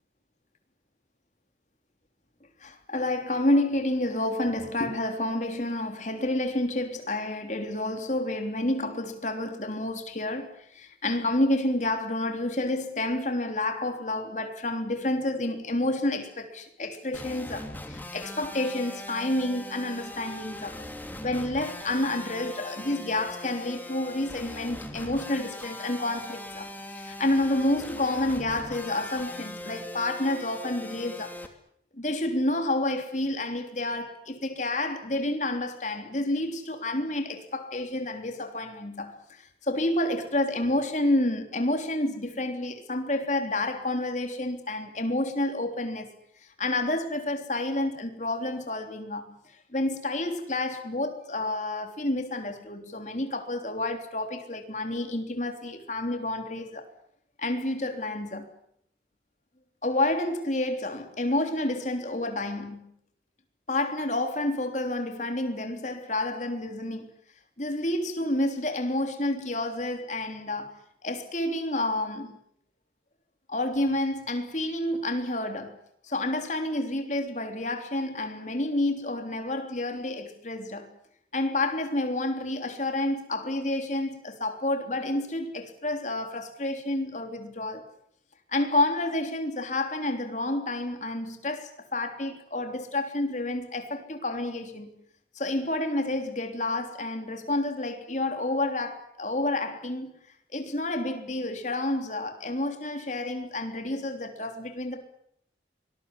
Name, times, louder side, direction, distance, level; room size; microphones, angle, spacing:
voice 1, 2.6-20.8 21.2-31.4 31.9-46.1 46.6-49.4 49.7-56.8 57.4-58.5 59.8-62.9 63.7-67.1 67.6-72.4 73.5-75.8 76.0-81.0 81.3-87.9 88.5-95.0 95.4-100.1 100.5-105.0, left 1 dB, 40° left, 3.5 m, -29 dB
sound 1, 17.1-31.5, left 1 dB, 10° left, 2.5 m, -40 dB
24.5 x 20.0 x 9.8 m
head